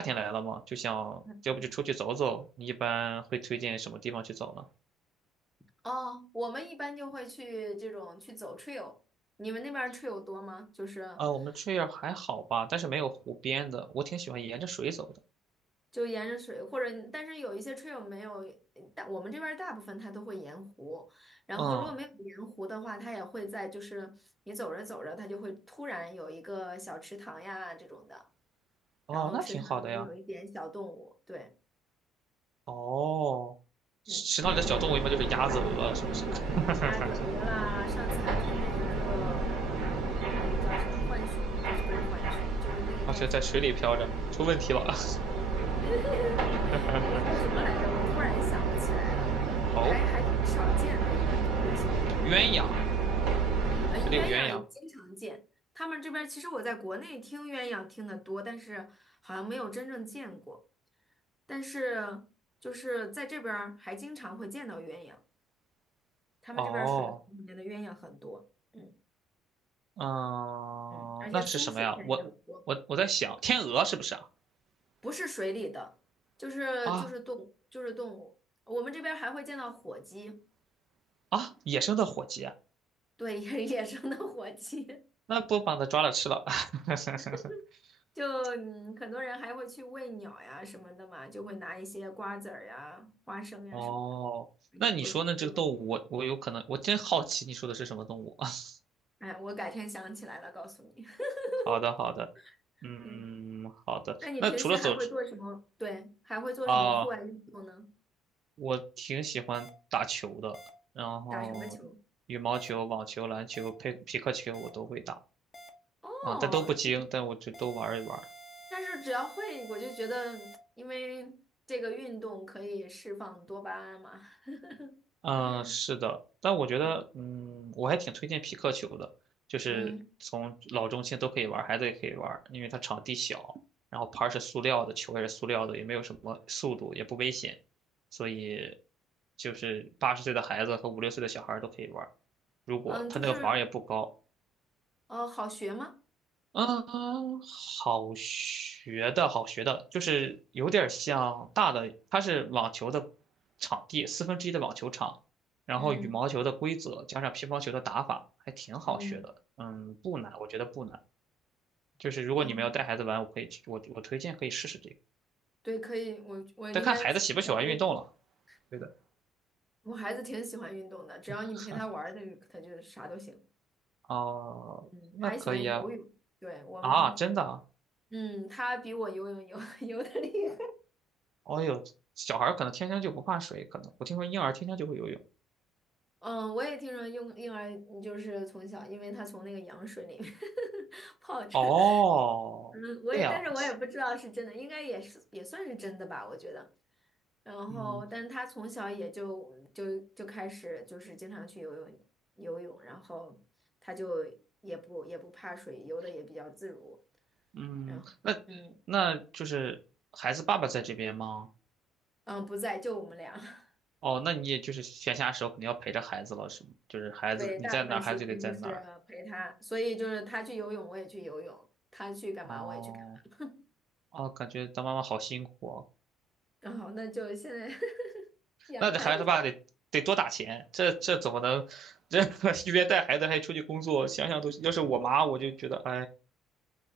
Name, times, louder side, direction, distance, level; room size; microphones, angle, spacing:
voice 1, 0.0-4.6 11.2-15.1 21.6-21.9 29.1-30.1 32.7-33.5 34.1-37.1 43.1-44.1 44.4-45.2 46.7-47.2 49.7-50.0 52.2-52.8 54.1-54.6 66.6-67.2 70.0-72.2 72.7-74.2 76.9-77.0 81.3-82.5 85.3-87.4 93.7-94.5 94.8-98.8 101.7-102.3 102.8-104.2 104.4-105.0 106.7-107.1 108.6-110.6 111.0-111.8 112.3-115.2 116.2-118.2 125.2-126.2 126.4-129.1 129.5-129.9 130.3-133.5 133.9-137.5 138.2-138.7 139.4-142.1 142.7-144.1 146.5-153.0 153.6-155.1 155.7-158.2 158.6-159.2 159.6-161.0 162.0-164.8 166.7-168.0 168.7-168.9 171.6-171.8 174.1-174.8 175.1-175.8 176.8-177.6 181.5-181.8 182.2-185.2 191.5-192.7 193.1-193.4 197.7-198.0 207.5-208.6 208.9-209.8 210.1-211.5 214.0-216.6 216.9-218.7 222.5-223.2 224.1-225.8 228.8-229.5 229.9-236.1, right 7 dB, 60° right, 0.3 m, -32 dB
voice 2, 1.3-1.7 5.8-9.0 9.4-11.2 15.9-24.2 24.5-28.3 29.1-31.5 34.1-34.3 36.8-39.5 40.2-43.5 45.8-49.3 49.8-52.4 53.7-54.6 54.9-55.4 55.8-60.6 61.5-62.2 62.6-65.2 66.4-68.4 68.7-68.9 70.9-72.6 75.0-75.9 76.4-78.3 78.7-80.4 83.2-85.0 87.2-87.6 88.2-94.0 94.7-95.1 95.4-95.5 99.2-101.8 103.0-103.3 104.2-107.9 111.3-112.0 116.0-116.7 118.7-120.5 120.8-121.4 121.7-125.0 125.4-125.7 126.8-126.9 129.7-130.0 142.9-143.6 145.1-145.9 155.8-156.2 158.9-159.2 162.4-162.8 165.6-167.1 167.4-167.8 168.5-168.6 169.8-173.4 174.9-176.1 176.4-177.1 178.1-180.7 186.2-192.0 192.7-196.7 197.5-202.0 202.4-203.4 203.8-204.4 204.6-207.0 207.9-208.1 208.5-208.7 212.3-213.7 217.4-221.7 221.9-223.0 223.3-223.5 226.6-228.3 228.7-229.3, equal, 5° right, 0.7 m, -39 dB
sound 1, 34.4-54.3, right 4 dB, 80° right, 0.7 m, -30 dB
sound 2, 109.5-109.7 110.5-110.7 111.5-111.7 112.5-112.7 113.5-113.7 114.5-114.7 115.5-115.7 116.5-116.7 117.5-120.5, right 2 dB, 30° left, 0.7 m, -50 dB
2.4 x 2.4 x 3.9 m
supercardioid pair, 75°, 0 cm